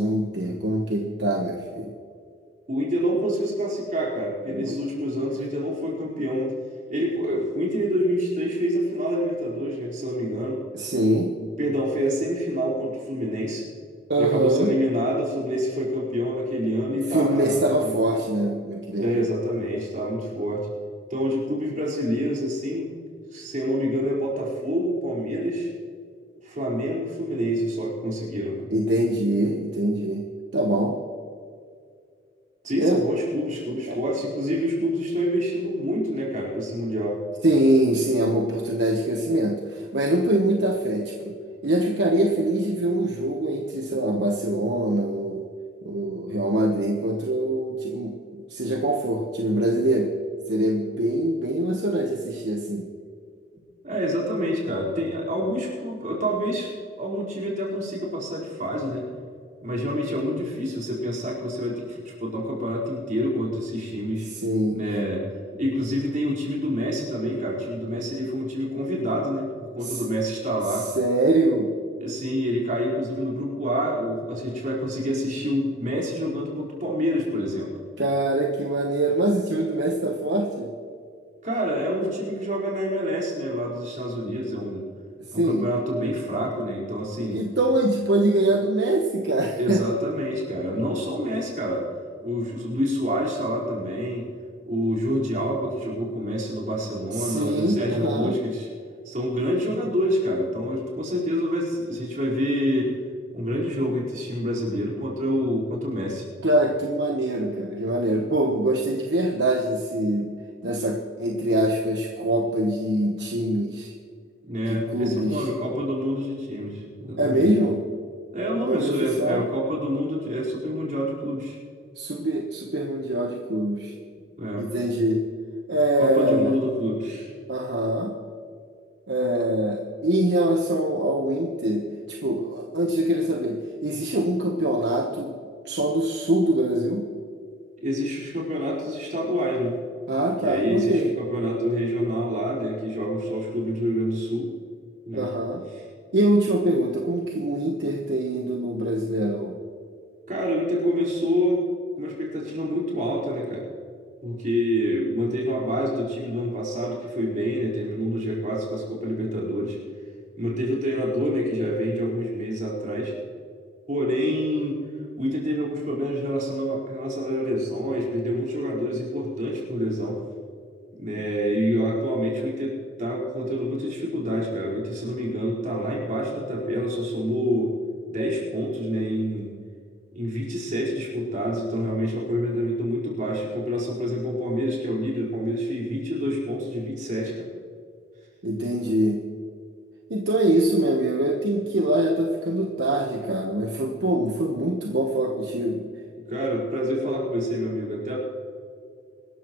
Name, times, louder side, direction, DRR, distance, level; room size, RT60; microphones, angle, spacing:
voice 1, 0.0-1.9 4.6-4.8 10.7-11.3 14.1-14.7 17.1-19.3 28.7-30.3 30.5-31.0 32.8-33.0 33.9-34.0 37.4-41.3 41.6-45.4 45.8-50.1 50.5-52.9 64.3-65.0 69.8-70.0 71.0-71.7 78.0-80.7 85.4-85.7 87.2-89.8 97.1-98.4 106.4-110.3 110.6-113.9 114.7-115.4 117.2-117.8 118.5-119.4 122.0-123.9 124.6-125.3 125.7-126.5 127.5-128.1 129.1-135.3 135.6-137.1 140.1-141.1 145.1-145.6 146.1-149.5 188.4-189.2 190.1-195.9, right 1 dB, 70° right, 1 dB, 1.2 m, -24 dB
voice 2, 2.7-6.6 6.9-10.6 11.6-13.6 14.2-18.0 19.0-20.7 21.1-22.9 23.3-25.7 26.4-28.7 32.6-37.2 53.8-56.7 57.0-59.1 59.6-64.3 64.7-65.2 65.5-69.5 69.7-70.9 72.0-77.7 81.4-84.8 85.3-87.4 89.6-91.9 92.2-94.3 94.7-98.7 99.0-102.9 103.3-106.2 114.5-117.5 118.3-121.6 124.4-124.6 126.0-127.3 137.8-139.8 140.4-144.5 145.0-145.3 150.3-151.7 151.9-153.7 154.2-159.8 160.4-163.1 163.9-164.8 165.2-170.2 170.9-177.8 178.1-179.5 180.1-187.5 196.3-198.2, equal, 45° right, -4 dB, 4.7 m, -27 dB
25.0 x 13.5 x 3.2 m, 2.3 s
head